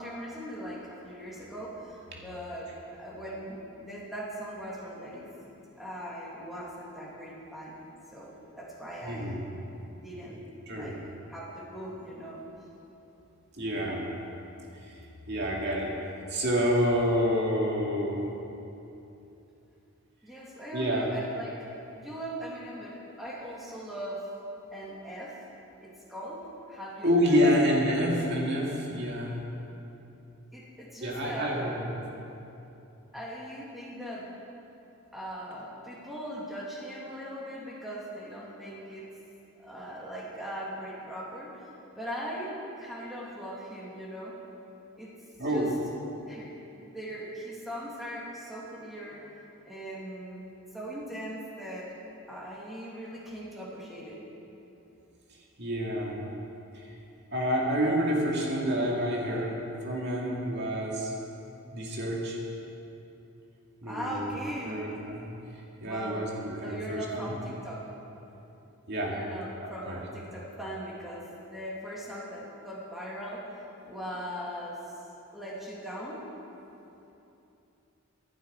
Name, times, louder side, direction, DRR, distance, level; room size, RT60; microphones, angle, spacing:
voice 1, 0.0-2.7 2.9-5.2 5.8-7.8 8.1-9.3 10.0-10.4 10.8-10.9 11.3-12.4 20.2-21.6 22.0-24.2 24.7-25.3 25.8-26.4 26.7-27.4 30.5-31.6 33.1-34.3 35.1-39.0 39.6-44.3 45.0-45.1 45.5-45.7 46.2-46.5 46.8-49.2 49.6-50.5 50.7-51.9 52.3-54.2 57.8-58.1 63.8-64.8 65.8-66.2 66.6-67.8 69.0-71.2 71.5-73.4 73.8-75.0 75.3-76.2, equal, ahead, -6 dB, 2.6 m, -40 dB
voice 2, 9.0-9.4 10.7-10.9 13.6-14.0 15.3-15.9 16.3-18.2 20.7-21.1 27.0-29.4 31.0-32.0 45.4-45.7 55.6-56.1 56.7-56.8 57.3-61.1 61.7-62.4 63.8-64.2 64.7-65.3 65.8-67.4 68.9-69.1 69.6-70.0, equal, 50° right, -2 dB, 2.3 m, -28 dB
15.0 x 11.5 x 5.0 m, 2.9 s
head